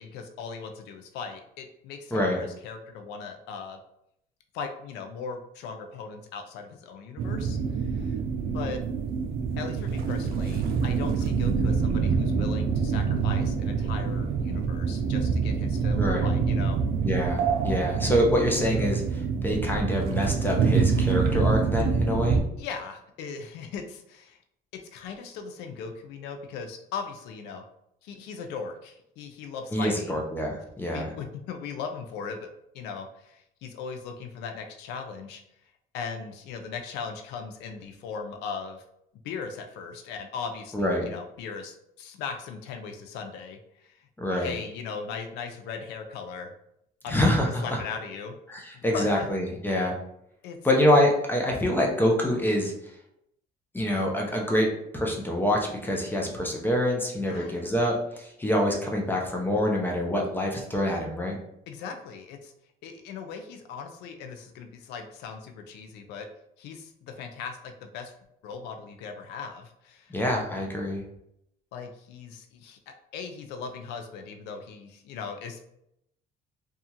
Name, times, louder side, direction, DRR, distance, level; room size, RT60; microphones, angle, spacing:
voice 1, 0.0-3.8 4.5-8.2 8.5-8.8 9.6-16.8 22.6-24.4 24.7-27.6 28.0-30.2 30.9-32.5 32.7-35.4 35.9-38.8 39.2-46.5 47.0-48.4 48.7-49.3 50.4-50.6 57.3-57.7 61.7-62.5 62.8-66.3 66.6-68.1 68.4-70.2 71.7-75.7, left 5 dB, 85° left, 5 dB, 0.4 m, -39 dB
voice 2, 2.1-2.4 16.0-16.3 17.0-22.4 29.7-31.1 40.7-41.1 44.2-44.5 47.1-47.8 48.5-49.9 50.6-52.7 53.7-54.7 54.9-61.4 70.1-71.0, left 1 dB, 10° left, 0 dB, 0.5 m, -26 dB
sound 1, 7.2-22.4, right 5 dB, 65° right, 0.4 m, -26 dB
2.8 x 2.3 x 2.8 m, 0.77 s
cardioid pair, 110°, 17 cm